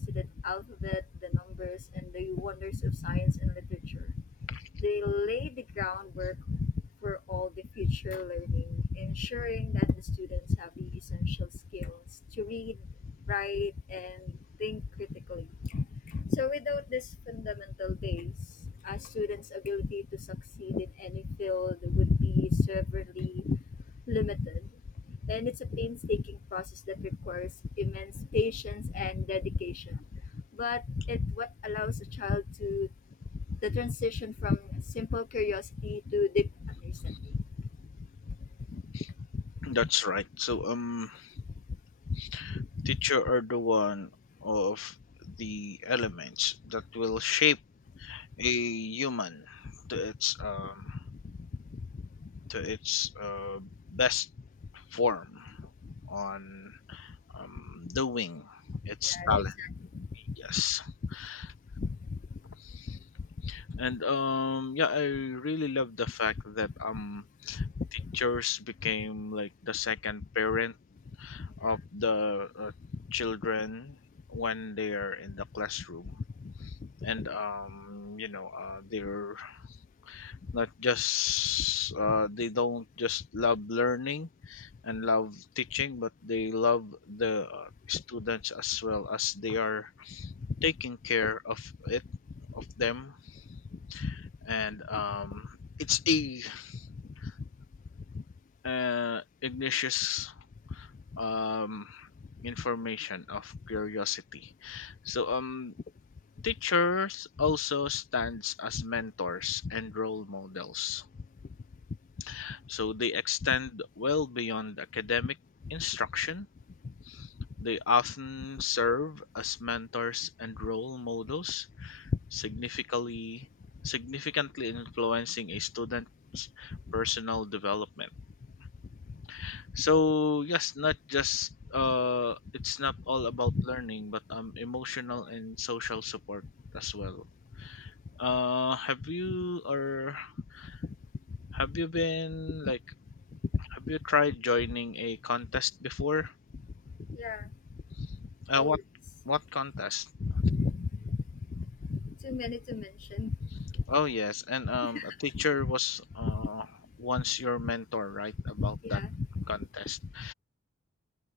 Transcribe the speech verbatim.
So the alphabet, the numbers, and the wonders of science and literature. They lay the groundwork for all the future learning, ensuring that the students have the essential skills to read, write, and think critically. So without this fundamental base, a student's ability to succeed in any field would be severely limited. And it's a painstaking process that requires immense patience and dedication. But it what allows a child to the transition from simple curiosity to deep understanding. That's right. So um teacher are the one of the elements that will shape a human to its um to its uh, best form on um, doing its Yeah, talent. exactly. Yes. And um yeah, I really love the fact that um teachers became like the second parent of the uh, children when they are in the classroom. And um you know uh, they're not just uh, they don't just love learning and love teaching, but they love the uh, students as well, as they are taking care of it of them. And um it's a uh, Ignatius um information of curiosity. So um teachers also stands as mentors and role models, so they extend well beyond academic instruction. They often serve as mentors and role models, significantly significantly influencing a student's personal development. So yes, not just uh it's not all about learning, but um emotional and social support as well. Uh have you or have you been like have you tried joining a contest before? Yeah. Uh, Oh, what it's what contest? too many to mention. Oh yes, and um a teacher was uh once your mentor, right, about that Yeah. contest.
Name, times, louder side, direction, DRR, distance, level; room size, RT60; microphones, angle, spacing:
voice 1, 0.0-4.1 4.8-6.7 7.0-7.5 7.8-12.0 12.4-12.8 13.3-14.3 14.6-18.3 18.8-20.0 20.6-23.6 24.1-24.6 25.2-27.5 27.8-30.0 30.6-32.9 33.6-36.7 37.0-37.1 38.7-38.8 39.3-39.4 42.1-42.2 42.5-43.0 58.7-58.8 59.0-60.1 61.8-62.0 66.6-66.7 67.6-68.2 71.4-71.5 76.4-76.5 87.9-88.0 94.0-94.1 102.6-102.7 108.7-108.8 122.5-122.6 133.5-133.7 135.1-135.2 139.3-139.4 147.1-147.5 148.0-148.1 148.5-148.8 150.2-151.2 151.6-151.7 151.9-153.6 154.9-155.7 156.2-156.3 158.6-159.4, left 4 dB, 40° left, 0.3 m, -33 dB
voice 2, 39.6-41.3 42.2-42.6 42.9-44.1 44.4-44.9 45.4-47.6 48.0-51.0 52.5-54.3 54.7-55.5 56.1-58.6 58.9-59.5 60.4-60.8 61.1-61.4 62.6-63.0 63.4-67.6 68.1-70.7 71.2-72.7 73.1-73.9 74.3-76.1 77.0-79.6 80.1-90.3 90.6-92.0 92.5-93.4 93.9-94.1 94.5-96.9 97.2-97.3 98.6-100.3 100.7-100.9 101.2-102.1 102.4-105.7 106.4-111.0 112.2-115.3 115.7-116.5 117.1-117.3 117.6-123.4 123.8-126.1 126.3-128.1 129.3-136.4 136.7-137.2 137.6-137.9 138.2-140.3 141.5-142.8 143.7-146.3 148.5-148.8 149.3-150.1 153.9-156.7 157.0-159.0 159.5-160.3, left 5 dB, 75° left, 0.9 m, -31 dB
open air
head